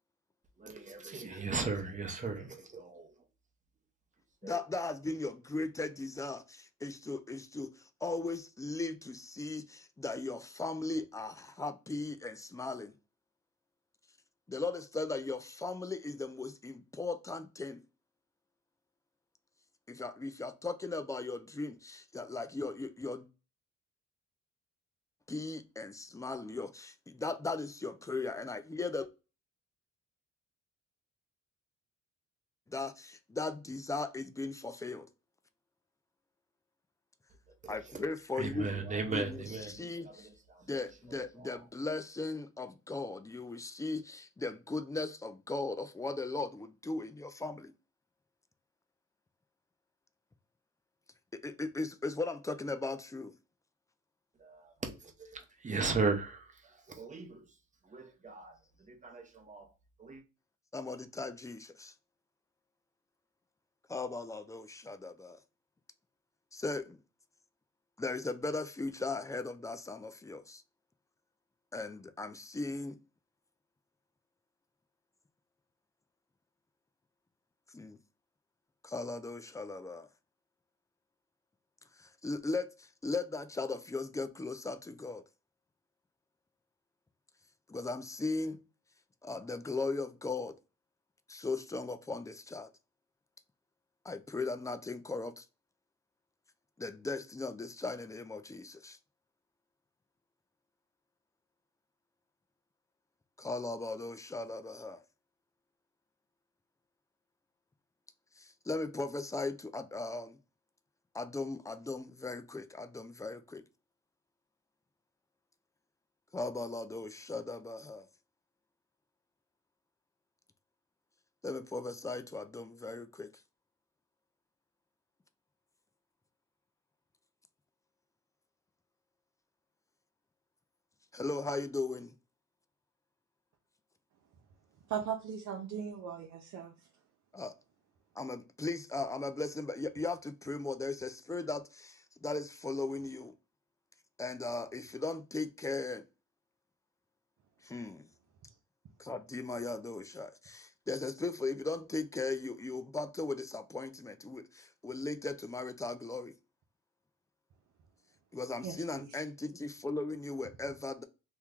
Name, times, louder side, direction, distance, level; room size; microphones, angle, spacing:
voice 1, 0.6-3.1 4.4-4.6 37.6-38.0 38.4-40.7 41.1-41.5 54.4-57.4 57.9-58.5 58.8-59.7 60.0-60.2, right 4 dB, 25° right, 0.8 m, -37 dB
voice 2, 4.4-12.9 14.5-17.8 19.9-23.3 25.3-29.1 32.7-35.1 37.7-38.8 39.1-40.3 40.7-47.7 51.3-53.3 60.7-61.9 63.9-65.4 66.5-67.0 68.0-70.6 71.7-73.0 77.7-78.0 78.8-80.1 82.0-85.2 87.7-88.6 89.2-90.5 91.3-92.7 94.0-95.4 96.8-99.0 103.4-105.0 108.4-110.4 111.1-113.6 116.3-118.1 121.4-123.3 131.1-132.1 137.3-137.6 138.2-143.3 144.2-146.0 147.6-148.1 149.0-156.3 158.3-161.0, left 3 dB, 10° left, 0.4 m, -38 dB
voice 3, 134.9-136.7 158.6-159.2, right 8 dB, 70° right, 0.6 m, -38 dB
3.0 x 2.1 x 3.6 m
cardioid pair, 90°, 30 cm